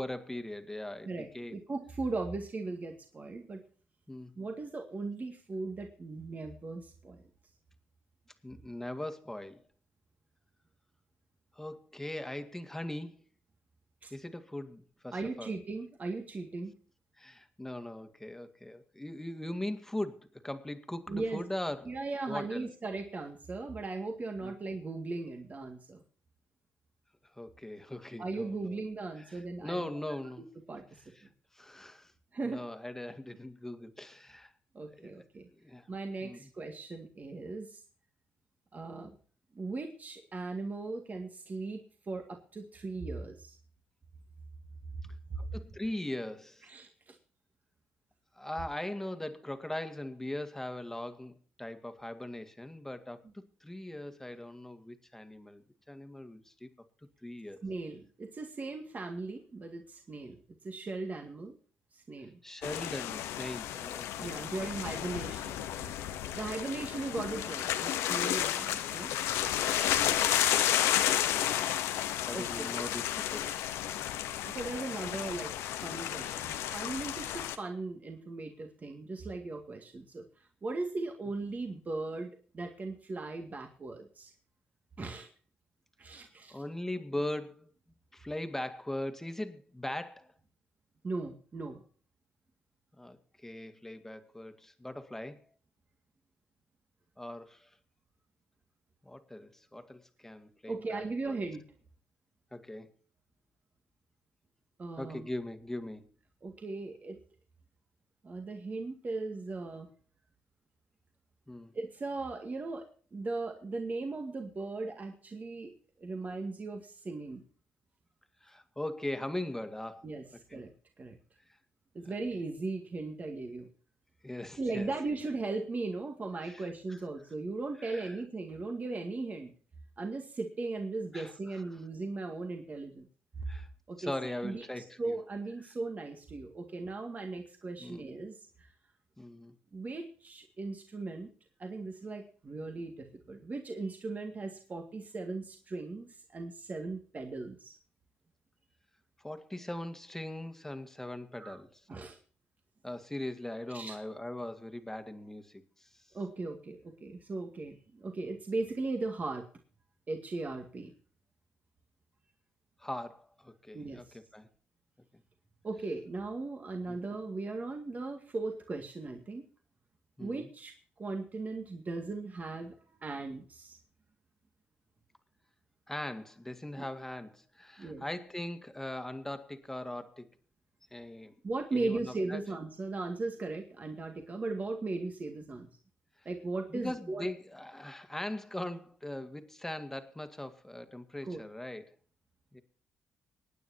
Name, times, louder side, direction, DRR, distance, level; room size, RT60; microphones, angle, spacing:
voice 1, 0.0-1.6 4.1-4.3 8.4-9.6 11.5-13.2 14.1-15.5 17.2-22.0 22.3-22.7 24.4-24.6 27.3-28.9 29.2-30.4 31.2-31.3 31.5-32.1 32.4-34.5 35.0-35.1 35.5-35.9 36.2-36.5 45.4-46.7 48.4-56.9 57.2-57.6 62.4-64.7 70.1-70.9 72.3-73.7 86.5-87.7 88.1-90.3 93.0-95.5 97.2-97.7 99.0-101.4 102.5-102.9 105.0-106.1 111.5-111.7 118.4-120.1 120.3-120.6 122.0-122.2 124.2-124.9 126.4-127.0 127.8-128.2 131.1-131.6 133.5-133.7 134.0-135.2 137.8-138.0 139.2-139.6 149.2-151.8 152.8-156.0 162.8-164.5 166.8-167.0 170.2-170.5 175.9-180.3 180.9-181.3 181.7-182.4 186.2-186.3 186.7-191.9 192.5-192.6, left 1 dB, 10° left, 9 dB, 1.9 m, -40 dB
voice 2, 1.0-3.6 4.4-7.3 14.0-14.1 15.1-16.7 21.1-21.4 21.9-26.0 28.2-29.9 30.7-30.8 31.2-31.3 32.3-32.6 34.7-35.5 35.9-37.8 38.7-39.1 39.6-43.6 45.3-45.4 46.6-47.2 57.6-60.4 60.6-61.6 61.9-62.4 64.2-65.9 66.3-69.6 72.3-72.7 74.4-75.5 75.8-80.2 80.6-84.3 85.0-85.3 86.0-86.6 91.0-91.8 100.7-101.6 104.8-105.3 106.4-107.2 108.2-109.9 111.7-115.7 116.0-117.4 120.0-120.7 121.0-121.2 121.9-123.7 124.6-129.5 130.0-133.1 133.9-134.1 134.4-138.7 139.7-141.3 141.6-147.7 151.4-151.6 151.9-152.2 153.7-154.0 156.1-159.5 160.1-160.9 163.7-164.2 165.6-169.4 170.2-173.8 176.8-176.9 177.8-178.0 181.4-185.7 186.3-187.3 191.2-191.4, right 3 dB, 35° right, 3 dB, 2.0 m, -38 dB
sound 1, 62.6-77.6, left 12 dB, 90° left, 1.0 m, -32 dB
25.0 x 9.3 x 2.9 m, 0.42 s
cardioid pair, 70°, 5 cm